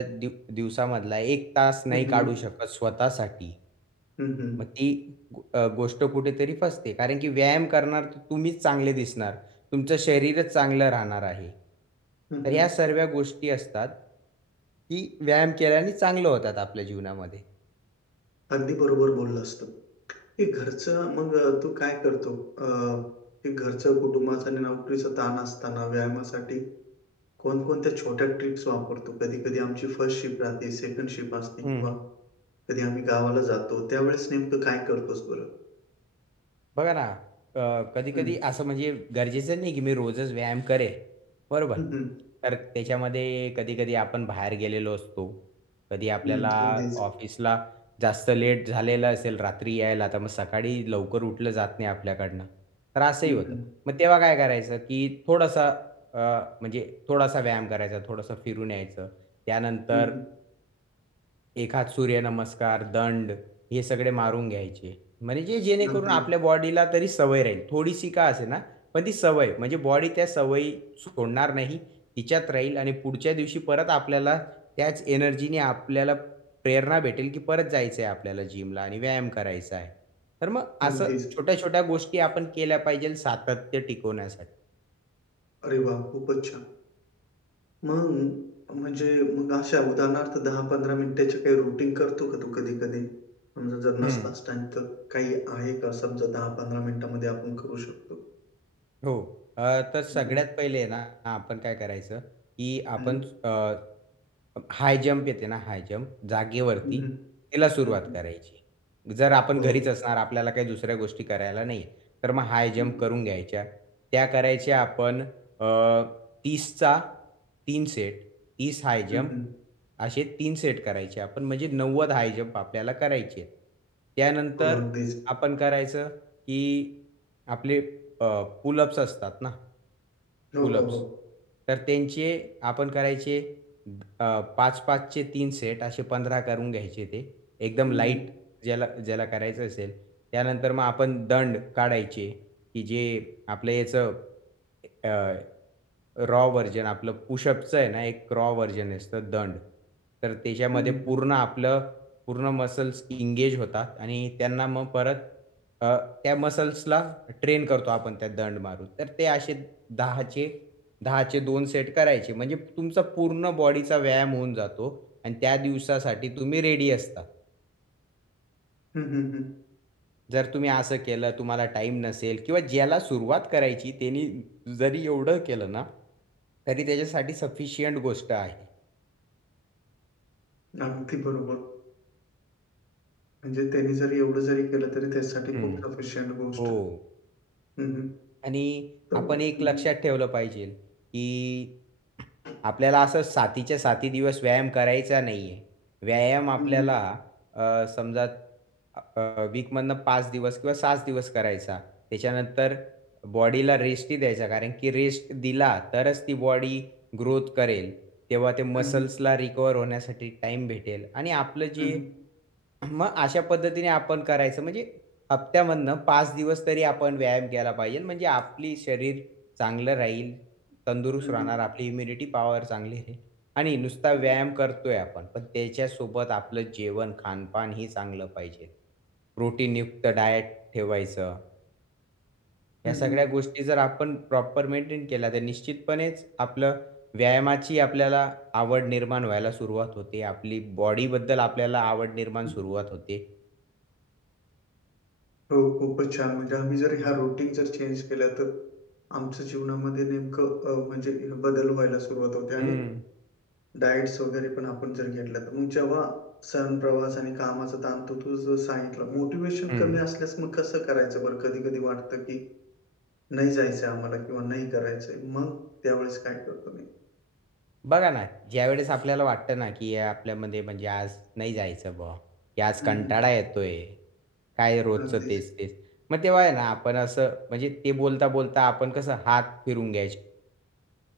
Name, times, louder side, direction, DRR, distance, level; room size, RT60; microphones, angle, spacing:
voice 1, 0.0-3.5 4.8-5.0 5.3-9.4 9.7-11.5 12.4-13.9 14.9-17.3 31.6-32.0 36.8-37.2 37.5-41.0 41.5-41.8 42.4-45.3 45.9-47.1 47.4-47.6 48.0-52.5 52.9-53.4 53.9-55.8 56.1-59.1 59.5-60.1 61.6-63.4 63.7-64.9 65.2-68.6 68.9-71.8 72.2-74.5 74.8-76.2 76.6-79.9 80.4-81.1 81.4-84.3 94.0-94.3 99.0-99.3 99.6-102.2 102.6-103.8 104.7-107.0 107.5-108.4 109.1-111.8 112.2-113.7 114.1-115.3 115.6-116.1 116.4-117.1 117.7-118.1 118.6-119.3 120.0-123.4 124.2-124.8 125.3-126.1 126.5-126.9 127.5-127.9 128.2-129.6 130.6-130.8 131.7-133.5 133.9-137.2 137.6-138.2 138.6-139.9 140.3-142.3 142.7-144.2 145.0-145.4 146.2-149.6 150.2-151.9 152.3-155.2 155.8-157.2 157.4-160.5 161.0-165.0 165.2-167.1 170.3-175.9 176.7-178.5 185.5-185.8 186.6-187.0 188.4-188.9 189.3-190.7 191.1-191.7 192.6-195.6 196.0-197.2 197.6-198.4 199.2-201.8 202.1-202.8 203.2-206.9 207.1-207.9 208.3-212.0 212.8-214.9 215.3-219.2 219.6-220.4 220.9-223.2 223.6-228.5 229.4-230.5 230.7-231.4 232.8-236.8 237.1-243.2 252.6-253.0 259.7-260.0 267.8-272.2 272.6-273.9 274.6-275.7 276.1-280.1, right 4 dB, 25° right, 13 dB, 0.3 m, -26 dB
voice 2, 1.9-2.3 4.2-4.6 12.3-12.6 18.5-19.5 20.4-23.0 23.4-26.6 27.4-31.5 31.8-32.0 32.7-35.5 38.1-38.3 41.8-42.1 46.2-47.0 53.2-53.6 59.9-60.0 65.8-66.2 80.8-81.2 85.6-86.4 87.8-88.4 88.7-93.1 93.6-94.8 95.1-97.8 100.2-100.3 103.0-103.2 106.8-107.1 107.8-107.9 109.5-109.7 112.8-112.9 119.1-119.5 124.6-125.1 130.5-131.0 137.9-138.2 150.7-151.1 168.9-169.4 180.7-181.6 183.4-186.7 187.8-188.1 189.1-189.9 192.4-192.5 196.6-196.9 208.8-209.0 211.8-211.9 221.2-221.5 232.8-233.2 242.4-242.5 245.5-248.5 249.1-252.7 253.7-256.1 256.4-262.4 263.3-265.5 265.8-266.8 272.8-273.1 275.0-275.3, left 2 dB, 55° left, 3 dB, 1.3 m, -27 dB
10.0 x 3.8 x 6.4 m, 0.79 s
head